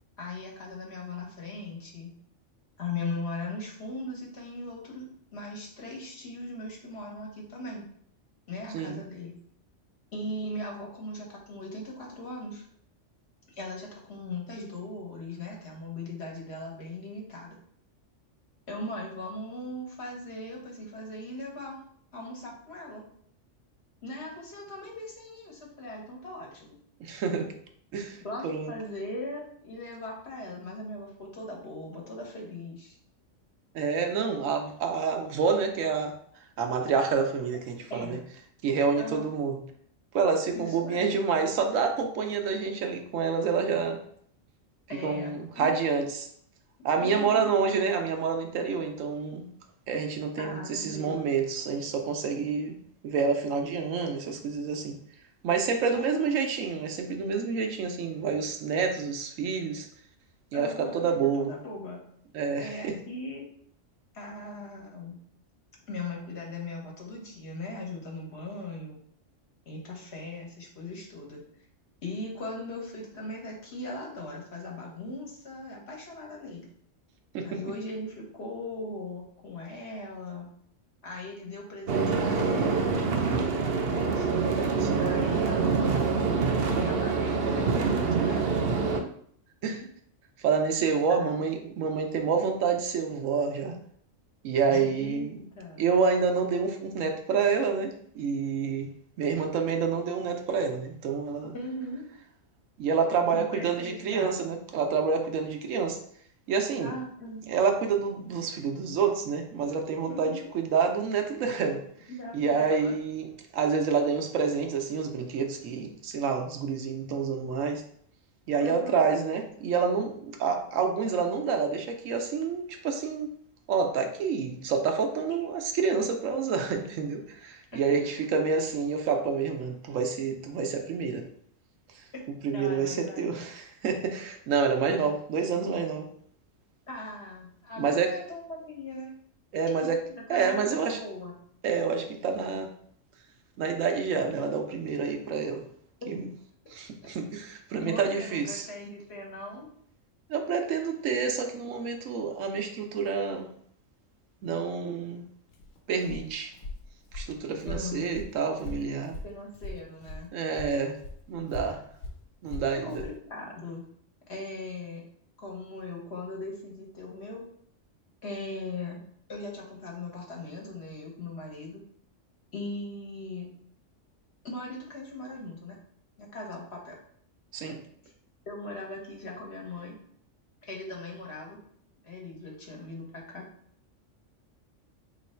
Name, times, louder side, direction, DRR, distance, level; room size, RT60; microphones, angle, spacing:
voice 1, 0.2-2.1 2.8-5.1 5.3-7.9 8.5-9.4 10.1-12.6 13.5-17.6 18.7-21.8 22.1-23.0 24.0-26.8 28.2-33.0 37.9-38.2 39.0-39.3 40.5-41.0 44.9-46.0 47.0-47.5 50.3-51.3 55.9-56.5 60.5-61.0 61.3-62.0 62.6-63.4 64.1-65.2 65.9-69.0 69.7-71.4 72.0-76.7 77.4-80.5 81.0-84.3 85.0-88.6 89.6-89.7 91.1-91.5 94.7-95.3 95.5-95.9 101.5-102.1 103.3-104.4 106.8-107.5 110.0-110.5 112.1-112.9 118.6-119.1 127.7-127.8 132.1-132.2 132.5-133.5 136.9-139.1 139.7-141.3 147.8-149.7 157.6-158.1 159.2-160.3 162.7-163.9 164.3-165.0 165.4-167.4 168.2-169.0 169.3-171.8 172.5-173.5 174.4-175.8 176.2-177.0 177.7-177.8 178.5-180.0 180.6-181.6 182.0-183.5, left 2 dB, 60° left, -1 dB, 1.2 m, -39 dB
voice 2, 27.0-27.5 27.9-28.7 33.7-36.1 36.6-38.2 38.6-39.6 40.1-44.0 45.0-46.2 46.8-49.5 49.9-52.8 53.0-55.0 55.4-59.9 60.5-61.6 62.3-63.0 77.3-77.6 84.8-85.2 89.6-89.8 90.4-93.8 94.4-95.4 95.8-98.9 99.2-101.5 102.8-106.0 106.5-106.9 107.5-111.8 112.3-117.8 118.5-123.3 123.7-131.3 132.4-136.1 137.8-138.2 139.5-140.0 140.3-141.0 141.6-142.7 143.6-145.6 146.1-146.2 146.7-148.7 150.3-153.5 154.4-155.3 155.9-156.5 157.1-159.2 160.3-161.0 161.3-161.8 162.4-163.0 177.5-177.8, right 5 dB, 85° right, 4 dB, 1.0 m, -28 dB
sound 1, 81.9-89.0, right 5 dB, 60° right, 0.7 m, -26 dB
Walk footsteps, 155.5-160.3 160.5-163.2, left 2 dB, 80° left, 1.1 m, -40 dB
3.2 x 2.9 x 4.2 m, 0.62 s
omnidirectional pair, 1.3 m